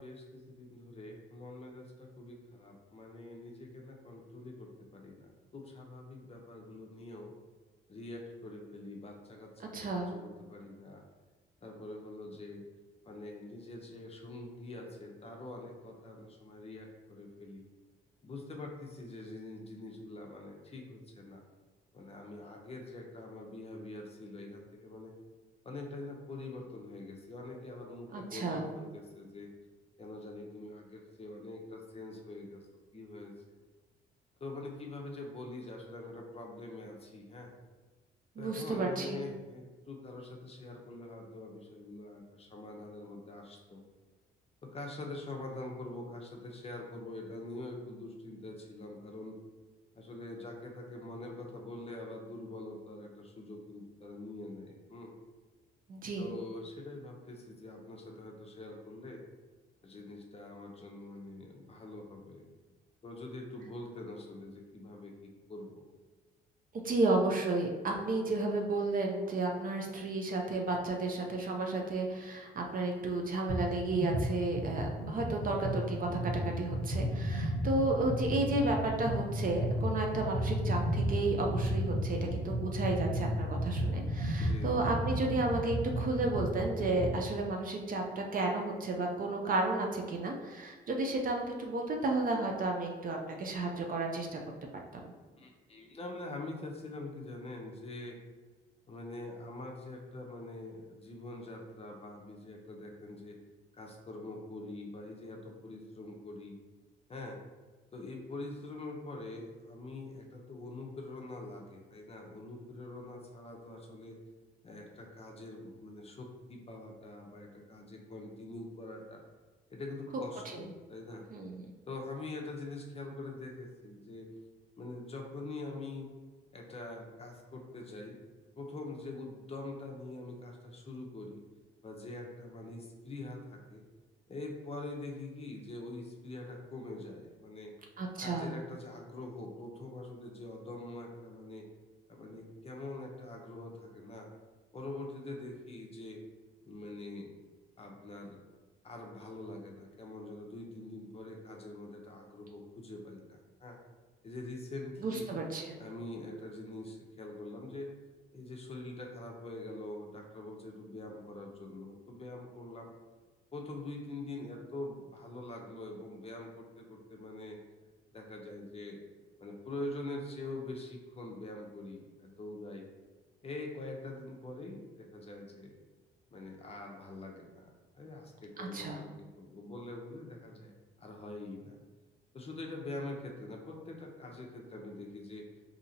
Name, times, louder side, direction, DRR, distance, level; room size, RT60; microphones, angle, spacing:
voice 1, 0.0-7.3 7.9-11.0 11.6-12.6 13.0-17.6 18.2-21.4 21.9-25.1 25.6-29.5 30.0-32.7 32.9-33.3 34.4-37.5 38.4-43.8 44.6-49.4 49.9-55.1 56.2-59.2 59.8-62.4 63.0-65.8 84.4-84.8 95.4-98.2 98.9-103.4 103.7-106.6 107.1-107.4 107.9-114.2 114.6-119.2 119.7-121.2 121.9-124.3 124.8-126.1 126.5-128.2 128.6-131.4 131.8-133.8 134.3-137.7 138.2-141.7 142.1-144.3 144.7-146.2 146.6-147.3 147.8-148.4 148.8-153.8 154.2-155.4 155.8-157.9 158.3-162.9 163.5-167.6 168.1-169.0 169.4-172.9 173.4-175.8 176.3-180.7 181.0-181.8 182.3-185.5, left 2 dB, 30° left, 1 dB, 0.6 m, -44 dB
voice 2, 9.7-10.1 28.1-28.6 38.4-39.2 55.9-56.3 66.8-94.4 94.9-95.1 120.5-120.6 121.3-121.7 138.0-138.5 155.0-155.7 178.6-179.0, right 2 dB, 45° right, 1 dB, 0.6 m, -32 dB
sound 1, 73.5-73.6 73.9-87.2, equal, 10° right, 1.1 m, -33 dB
3.8 x 2.8 x 2.7 m, 1.3 s
cardioid pair, 90°, 20 cm